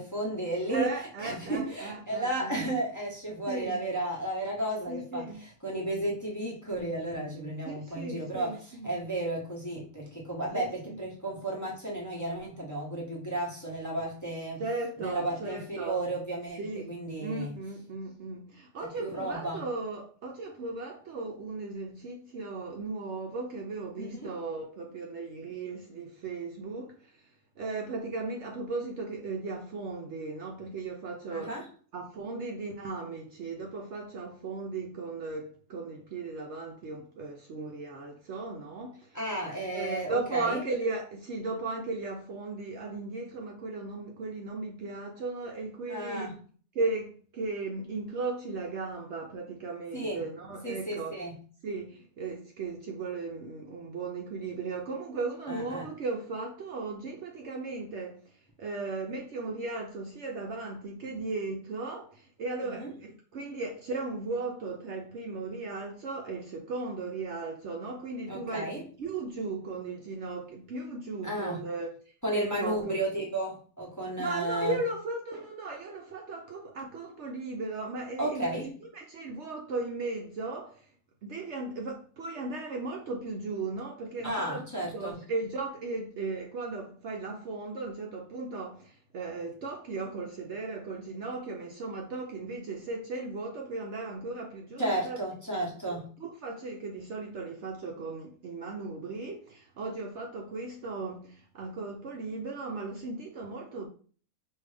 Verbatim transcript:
fondelli eh, eh, eh, e là eh, esce fuori sì. la, vera, la vera cosa sì, che sì. fa con i pesetti piccoli, allora ci prendiamo sì, un po' in sì, giro, sì, però sì. è vero, è così, perché, vabbè, perché per conformazione noi chiaramente abbiamo pure più grasso nella parte, certo, nella parte certo. inferiore ovviamente, Sì. quindi Mm, mm, mm, mm. c'è Oggi ho più roba. provato, oggi ho provato un esercizio nuovo che avevo Mhm. visto proprio nei Reels di Facebook, eh, praticamente a proposito che- eh, di affondi, no? Perché io faccio Ah, affondi dinamici, dopo faccio affondi con, eh, con il piede davanti un- eh, su un rialzo, no? ah, Eh, eh, ok. dopo anche gli, a- sì, dopo anche gli affondi all'indietro, ma quello non mi- quelli non mi piacciono, e quelli Ah, che, che incroci la gamba praticamente, sì, no? sì, sì, Ecco, sì. sì, eh, che ci vuole mm, un buon equilibrio. Comunque, uno Ah, nuovo ah. che ho fatto oggi, praticamente eh, metti un rialzo sia davanti che dietro, e allora Mhm. eh, quindi eh, c'è un vuoto tra il primo rialzo e il secondo rialzo, no? Quindi tu Ok. vai più giù con il ginocchio, più giù con, Ah, eh, con il ecco, co- manubrio tipo, o con... ma no, io eh, l'ho fatto, no, no, io l'ho fatto a, cor- a corpo libero, ma eh, Ok. eh, siccome c'è il vuoto in mezzo, devi and- va- puoi andare molto più giù, no? Perché a un certo Ah, punto, certo. e il gioco, e- e quando fai l'affondo, a un certo punto eh, tocchi o col sedere o col ginocchio, ma insomma tocchi, invece se c'è il vuoto puoi andare ancora più giù. Infatti, Certo, pur, certo. pur face- che di solito li faccio con i i manubri, oggi ho fatto questo a corpo libero, ma l'ho sentito molto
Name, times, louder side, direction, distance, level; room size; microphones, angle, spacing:
voice 1, 0.0-0.9 1.2-5.3 5.6-14.6 15.0-17.5 18.8-19.6 23.9-24.3 31.3-31.6 39.1-40.6 45.9-46.4 49.9-50.2 50.6-51.4 55.5-55.9 62.6-62.9 68.3-68.8 71.2-71.7 72.2-74.7 78.2-78.7 84.2-85.2 94.8-96.1, right 1 dB, 15° left, 1.1 m, -33 dB
voice 2, 0.7-2.7 3.5-3.8 4.9-5.4 7.7-8.9 10.5-11.0 14.6-16.0 16.6-16.9 17.2-27.2 27.6-31.6 31.9-39.2 39.7-46.4 46.7-51.2 51.6-58.2 58.6-71.9 72.3-72.9 74.2-78.5 78.9-80.9 81.2-84.6 84.9-95.2 95.9-103.9, right 3 dB, 60° right, 0.8 m, -36 dB
5.0 x 2.7 x 3.3 m
omnidirectional pair, 1.5 m